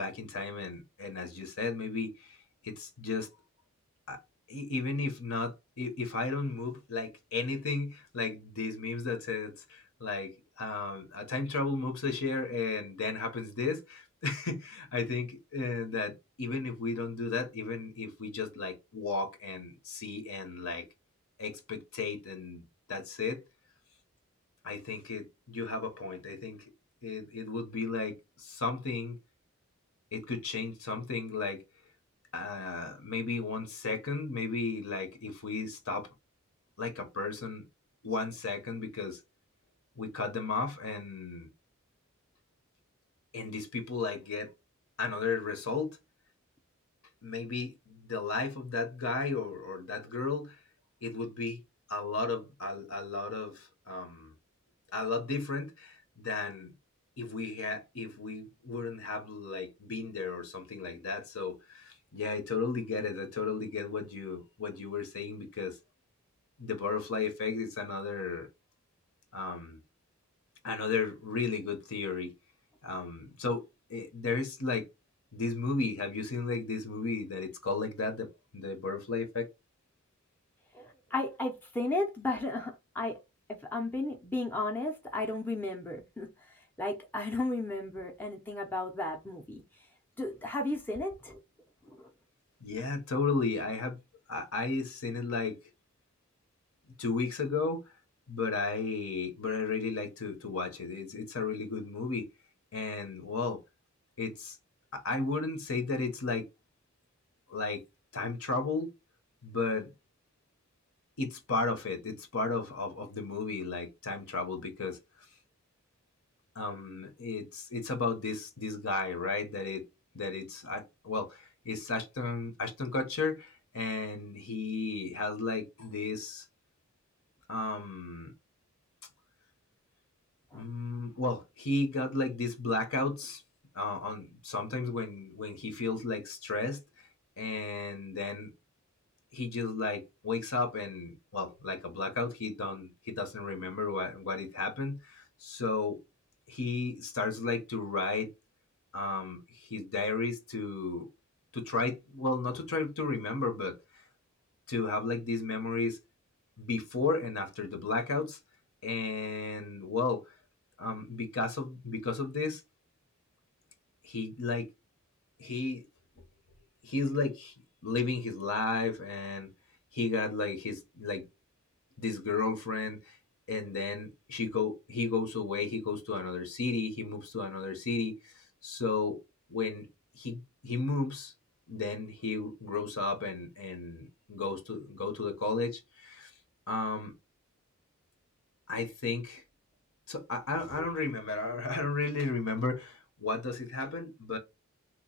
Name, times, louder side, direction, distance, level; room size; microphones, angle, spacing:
voice 1, 0.0-2.4 2.6-3.3 4.1-4.2 4.5-20.8 21.4-22.6 22.9-23.4 24.6-26.7 27.0-29.2 30.1-31.6 32.3-36.1 36.8-37.6 38.0-39.2 40.0-41.5 43.3-44.5 45.0-46.0 47.2-50.6 51.0-51.6 51.9-54.3 54.9-56.7 57.2-65.8 66.6-68.5 69.3-69.8 70.6-72.3 72.8-73.6 73.9-74.9 75.3-79.5 92.6-94.0 94.3-95.6 97.0-97.9 98.3-102.3 102.7-103.6 104.2-104.6 104.9-106.5 107.5-107.8 108.1-108.9 109.4-109.9 111.2-115.0 116.5-119.8 120.1-126.4 127.5-128.3 130.5-133.4 133.7-136.8 137.4-138.5 139.3-146.0 146.5-148.3 148.9-151.1 151.5-153.8 154.7-156.0 156.6-158.4 158.8-160.2 160.8-162.6 164.0-164.7 165.4-165.8 166.2-166.3 166.8-167.5 167.8-169.5 169.9-171.2 172.0-173.2 173.5-179.2 179.5-179.9 180.1-181.3 181.7-186.3 186.7-187.1 188.7-189.4 190.1-194.4, left 4 dB, 70° left, 1.0 m, -34 dB
voice 2, 80.7-83.2 83.5-86.3 86.8-89.6 90.2-91.4 91.9-92.1 130.5-130.6, left 2 dB, 10° left, 0.6 m, -34 dB
3.0 x 2.2 x 4.1 m
head